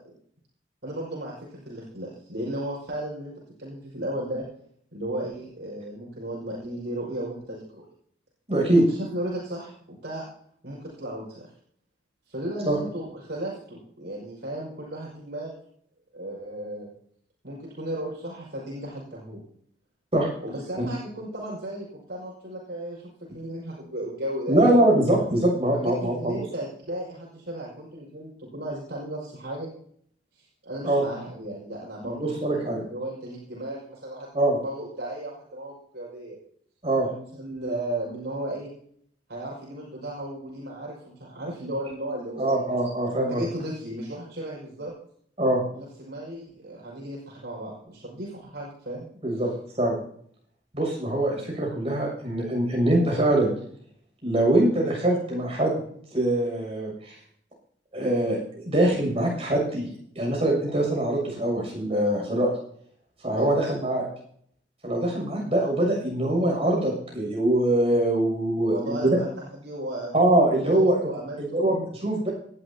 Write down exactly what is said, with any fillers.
انا برضو مع فكره الاختلاف، لان هو فعلا اللي انت بتتكلم فيه في الاول ده اللي هو ايه، آه، ممكن هو دلوقتي ليه رؤيه وانت ليك رؤيه، وانت اكيد. شايف ان رؤيتك صح وبتاع، وممكن تطلع غلط في الاخر. فلولا ان صح. انتوا اختلفتوا يعني فاهم، كل واحد ليه دماغ، آه، ممكن تكون هي رؤيته صح فتنجح انت هو. صح. وبس اهم حاجه يكون طرف زيك وبتاع، ما تقول لك آه، شوف فكرتي نجحت والج- والجو ده. لا لا بالظبط بالظبط، مع مع فكره مع مع ان انت بص. تلاقي حد شبهك وانتوا الاثنين تكونوا عايزين تعملوا نفس الحاجه، انا مش اه معاها قوي يعني. لا انا برضو بص اقول لك حاجه. اللي هو انت ليك دماغ، مثلا واحد اه دماغه ابداعيه واحد دماغه قياديه، واحد اه مثلا آه، من هو ايه، هيعرف يجيب البضاعه وليه معارف ومش عارف عارف اللي هو النوع اللي هو اه ايه. اه اه فاهم انت جاي قصدك. تضيف لي مش واحد شبهي بالظبط اه ونفس دماغي، آه، هنيجي نفتح حاجه مع بعض مش هتضيفوا حاجه، فاهم. بالظبط فعلا. بص ما هو الفكره كلها ان ان ان انت فعلا لو انت دخلت مع حد آه، آه، داخل معاك تحدي، يعني مثلا انت مثلا عرضته في الاول في ال- في الراي، فهو اه دخل معاك. فلو دخل معاك بقى وبدأ ان هو يعارضك و... و... الموضوع وده ياخد معاك تحدي و- اه اللي هو وشفت وعملت اللي هو و... نشوف بقى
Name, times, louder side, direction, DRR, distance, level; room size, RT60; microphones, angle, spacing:
voice 1, 0.8-3.3 3.6-4.5 4.9-7.8 8.7-10.2 10.6-11.5 12.3-15.5 16.1-16.9 17.4-19.4 20.4-24.7 25.7-29.7 30.4-34.3 34.6-36.4 37.0-38.7 39.3-42.6 43.3-44.9 45.7-49.0 63.3-63.5 68.6-69.3 69.6-70.1 70.8-71.8, right 1 dB, 65° right, -4 dB, 6.0 m, -35 dB
voice 2, 8.5-8.8 12.7-12.8 20.1-20.3 24.5-26.4 30.8-31.0 32.0-32.8 34.3-34.6 36.8-37.1 42.4-43.4 45.4-45.6 49.2-49.5 49.8-50.0 50.7-53.5 54.2-55.8 56.1-57.2 57.9-59.9 60.2-62.5 63.2-64.0 64.8-69.2 70.1-71.1 71.4-72.3, right 1 dB, 35° right, 0 dB, 7.1 m, -23 dB
19.5 x 12.5 x 2.9 m, 0.62 s
head